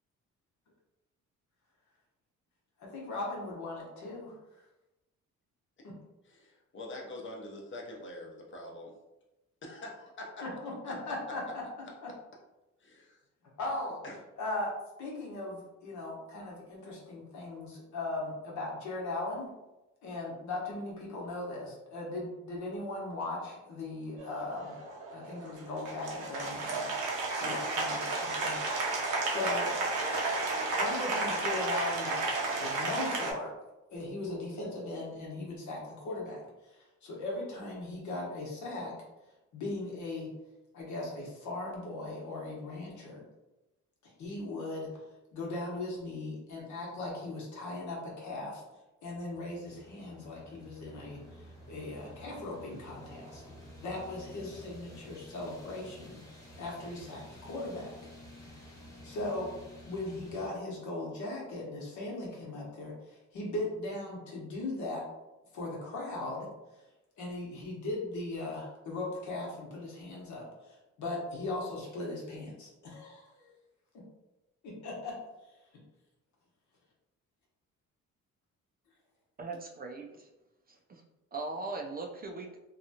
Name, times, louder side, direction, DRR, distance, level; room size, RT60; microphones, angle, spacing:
voice 1, 2.8-4.3 5.8-5.9 10.4-11.4 12.0-12.1 13.6-14.0 14.4-14.7 15.0-19.5 20.0-24.8 25.1-26.9 27.4-28.6 29.2-29.8 30.8-33.5 33.9-38.9 39.5-40.3 40.7-43.2 44.0-44.9 45.3-48.6 49.0-53.4 53.8-57.9 59.0-59.5 59.9-65.1 65.5-66.5 66.7-66.8 67.2-73.5 74.6-75.2, left 2 dB, 70° left, -3 dB, 1.0 m, -38 dB
voice 2, 6.2-8.9 9.6-10.4 10.9-11.0 12.8-13.2 14.0-14.2, left 1 dB, 40° left, 0 dB, 0.7 m, -44 dB
Applause, 24.2-33.3, right 3 dB, 85° right, 0.7 m, -32 dB
sound 1, 49.1-60.5, left 1 dB, 10° left, 1.0 m, -51 dB
voice 3, 79.4-80.3 80.7-81.0 81.3-82.6, right 3 dB, 30° right, 1 dB, 0.4 m, -39 dB
2.8 x 2.3 x 2.7 m, 1.0 s
cardioid pair, 90°, 30 cm